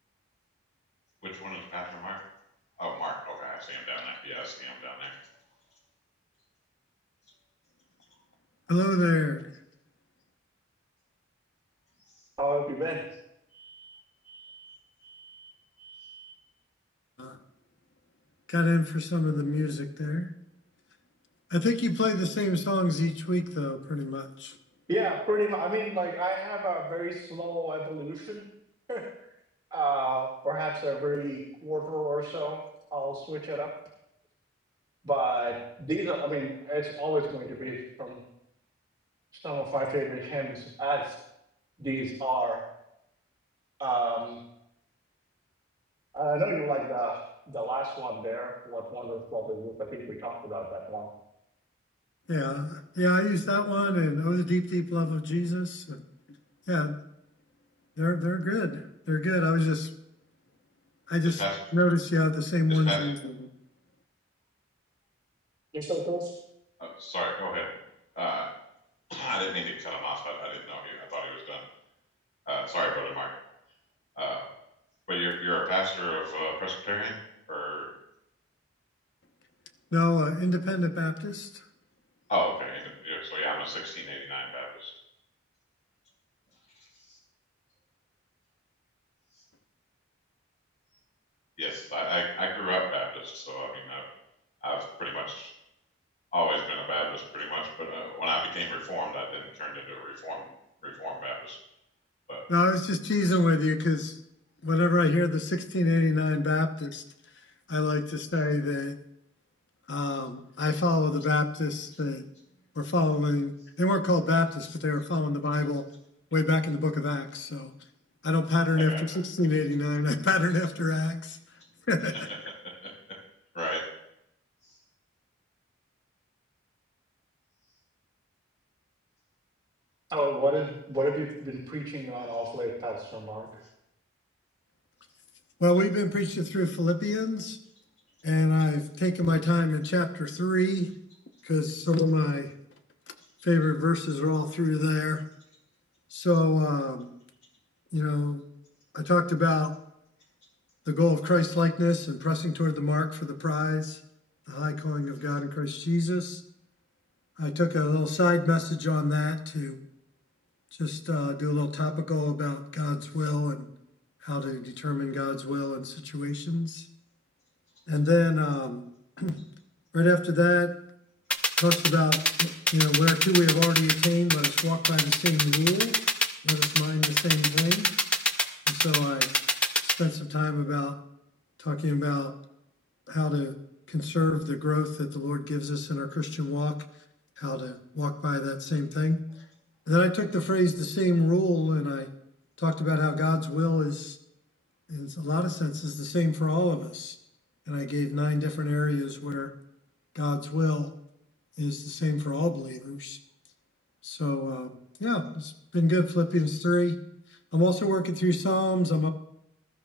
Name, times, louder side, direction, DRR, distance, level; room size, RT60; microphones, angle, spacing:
voice 1, 1.3-2.2 2.8-5.1 13.5-14.0 14.2-14.7 15.0-15.5 15.8-16.3 61.4-61.6 62.7-63.1 66.8-67.7 68.1-68.5 69.1-71.6 72.5-73.3 74.1-74.5 75.1-77.1 77.5-77.9 82.3-84.9 91.6-94.0 94.6-95.5 96.3-100.5 100.8-101.6 102.3-102.4 118.8-119.0 122.6-122.8 123.5-123.8, equal, 40° left, -1 dB, 4.8 m, -33 dB
voice 2, 8.7-9.5 17.2-17.4 18.5-20.3 21.5-24.6 52.3-56.0 56.7-56.9 58.0-59.9 61.1-61.4 61.7-63.5 79.9-81.5 102.5-104.2 104.6-107.0 107.7-109.0 109.9-112.2 112.8-115.8 116.3-117.7 118.2-121.4 121.9-122.3 135.6-137.6 138.2-140.9 141.4-142.5 143.4-145.2 146.1-147.1 147.9-148.4 148.9-149.7 150.9-154.0 154.5-156.4 157.4-159.8 160.8-163.7 164.2-166.8 167.9-168.8 169.2-169.3 169.9-170.7 171.6-176.0 176.4-177.9 178.7-179.3 179.8-180.9 181.6-182.3 183.1-183.5 183.9-186.7 187.4-189.2 189.9-192.1 192.6-194.2 194.9-197.1 197.7-199.5 200.1-200.9 201.6-203.2 204.0-207.0 207.5-209.1, left 2 dB, 70° left, 7 dB, 1.0 m, -26 dB
voice 3, 12.4-13.0 24.9-28.4 28.9-29.0 29.7-32.6 32.9-33.7 35.0-38.2 39.3-41.2 41.8-42.6 43.8-44.4 46.1-51.1 65.7-66.3 130.1-133.6, right 1 dB, 20° right, -5 dB, 2.1 m, -31 dB
sound 1, 171.3-179.9, left 1 dB, 5° left, 0.5 m, -23 dB
20.0 x 13.0 x 2.4 m, 0.80 s
head